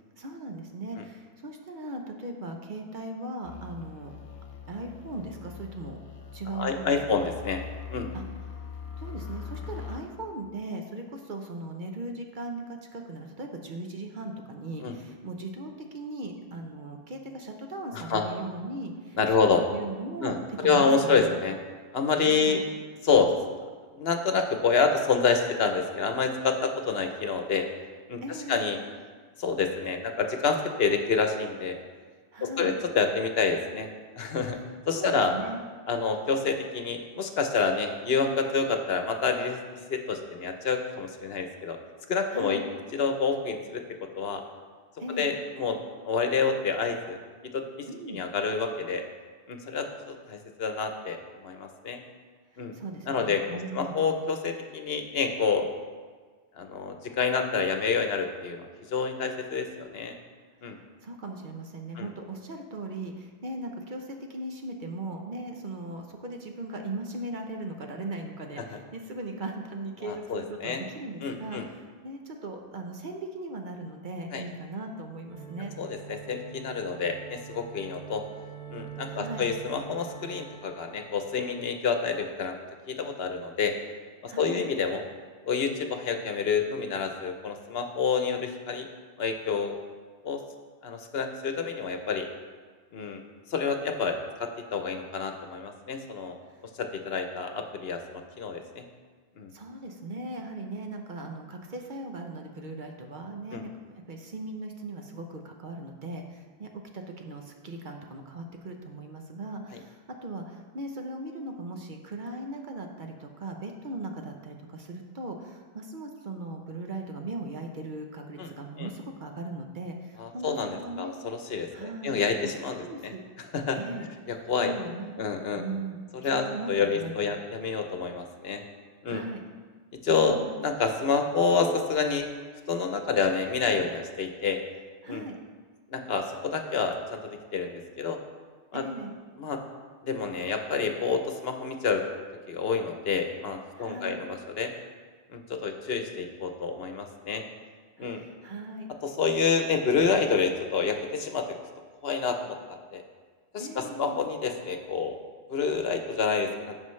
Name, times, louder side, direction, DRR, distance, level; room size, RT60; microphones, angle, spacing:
voice 1, 0.2-4.1 4.7-6.0 6.3-7.0 8.1-8.2 9.0-21.4 22.2-22.6 28.2-28.7 32.3-32.8 34.9-35.7 42.3-42.7 45.0-45.3 47.9-48.3 52.5-54.1 60.7-75.7 79.1-79.5 84.2-84.6 99.5-103.7 104.1-106.7 106.9-121.1 121.7-122.2 122.8-123.2 123.7-124.1 124.6-125.2 125.5-126.0 126.3-127.3 129.0-129.4 130.1-130.5 135.0-135.4 138.7-139.1 143.7-144.2 148.0-148.9 153.6-154.2, right 2 dB, 50° right, 3 dB, 0.9 m, -38 dB
drone key-d, 3.4-10.0, left 7 dB, 35° left, 0.8 m, -42 dB
voice 2, 6.5-7.6 7.9-8.1 14.8-15.0 17.9-18.2 19.2-19.6 20.2-20.4 20.6-21.6 21.9-22.6 23.0-23.3 23.9-27.7 28.1-28.2 28.5-28.8 29.4-31.8 32.4-33.9 34.2-34.6 34.9-35.3 35.9-39.6 39.9-41.8 42.1-42.6 42.9-43.8 44.1-44.4 45.2-45.8 46.0-47.2 47.5-47.6 48.1-49.0 49.5-52.0 52.6-52.7 53.1-53.4 53.7-55.7 56.6-60.2 60.6-60.8 62.0-62.1 68.7-68.8 70.0-70.8 71.2-71.6 74.3-74.4 75.8-78.2 78.7-82.5 82.9-83.7 84.2-85.0 85.4-88.9 89.2-89.8 90.2-90.4 90.8-92.3 92.9-93.2 93.5-96.4 96.8-98.8 99.4-99.5 103.5-103.6 109.7-109.8 118.4-118.5 118.8-118.9 120.2-123.1 123.5-123.8 124.3-124.7 125.2-125.6 126.1-128.6 129.0-129.2 130.0-132.3 132.7-134.6 135.1-135.2 135.9-138.2 138.7-138.8 139.4-139.6 140.0-142.0 142.5-144.3 144.6-144.7 145.3-147.4 148.0-148.2 149.0-151.6 152.0-153.0 153.5-155.2 155.5-156.7, left 5 dB, 70° left, 5 dB, 1.0 m, -28 dB
sound 1, 75.3-81.8, right 9 dB, 90° right, 2.4 m, -44 dB
14.5 x 5.3 x 3.2 m, 1.5 s
omnidirectional pair, 1.1 m